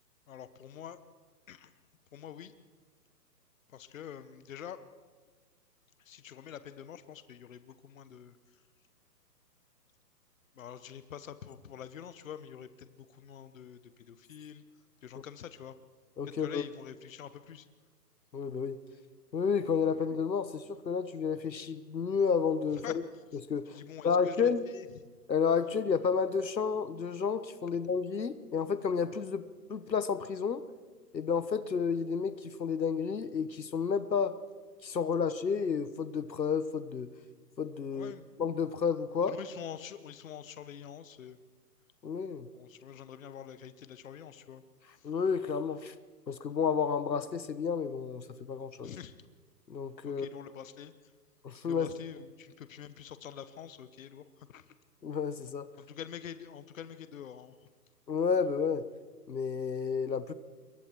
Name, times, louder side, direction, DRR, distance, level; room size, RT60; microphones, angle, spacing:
voice 1, 0.3-1.0 1.5-1.7 2.1-2.5 3.7-4.8 6.0-8.3 10.6-13.8 14.1-14.6 15.0-15.8 16.3-17.6 22.8-22.9 23.7-24.8 37.9-38.3 39.3-41.4 42.5-44.6 48.8-49.1 50.0-50.9 51.7-54.2 54.5-54.6 55.8-57.5, left 9 dB, 50° left, 13 dB, 1.2 m, -46 dB
voice 2, 16.2-16.6 18.3-18.8 19.3-23.0 23.3-24.6 25.3-30.6 31.1-34.4 34.8-37.1 37.6-38.1 38.4-39.4 42.0-42.5 45.0-45.9 46.3-48.9 49.7-50.3 51.4-51.9 55.0-55.7 58.1-58.9 59.3-60.3, left 6 dB, 85° left, 14 dB, 1.3 m, -31 dB
26.0 x 23.0 x 4.6 m, 1.4 s
hypercardioid pair, 140°, 49 cm